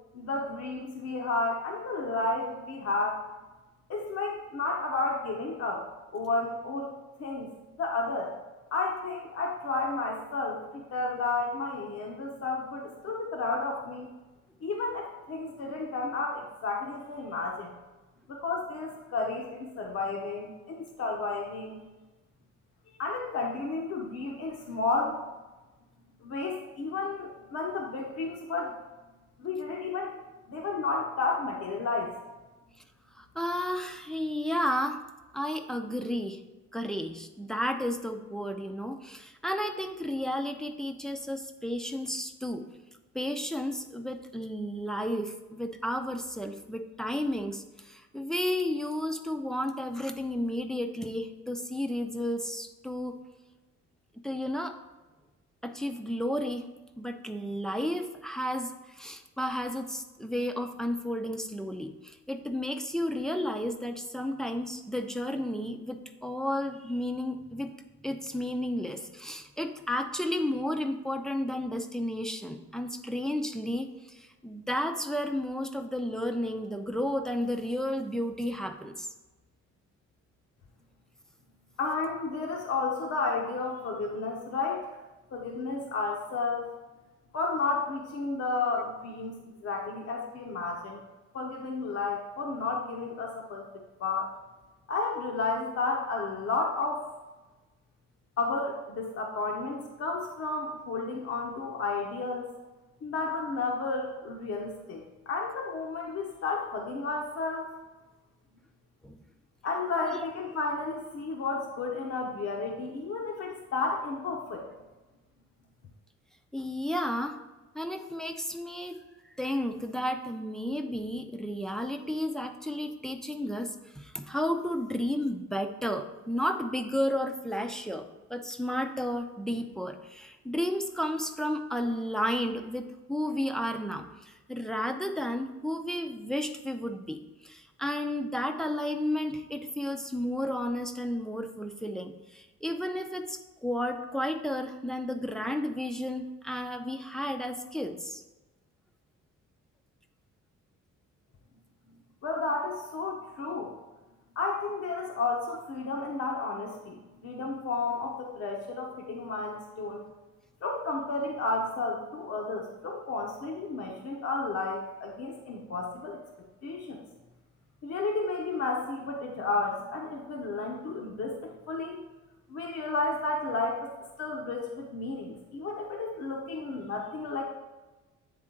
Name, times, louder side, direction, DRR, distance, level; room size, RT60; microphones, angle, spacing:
voice 1, 0.1-3.2 3.9-5.9 6.1-6.9 7.2-7.5 7.8-8.3 8.7-14.1 14.6-17.7 18.3-21.8 23.0-25.2 26.2-28.8 29.4-30.2 30.5-32.1 81.8-84.9 85.3-86.7 87.3-89.3 89.6-91.0 91.3-94.3 94.9-97.0 98.4-102.6 103.0-107.7 109.6-114.7 152.2-153.7 154.4-160.0 160.6-166.2 166.6-167.0 167.8-172.0 172.5-173.9 174.2-177.4, left 3 dB, 55° left, 0 dB, 0.9 m, -32 dB
voice 2, 33.2-35.0 35.3-36.4 36.7-42.7 43.1-53.2 54.2-54.8 55.6-56.7 57.0-67.7 68.0-79.1 109.0-109.2 110.0-110.3 116.5-117.4 117.7-119.0 119.4-148.2, left 1 dB, ahead, 5 dB, 0.5 m, -32 dB
8.6 x 3.6 x 3.8 m, 1.1 s
cardioid pair, 90°, 30 cm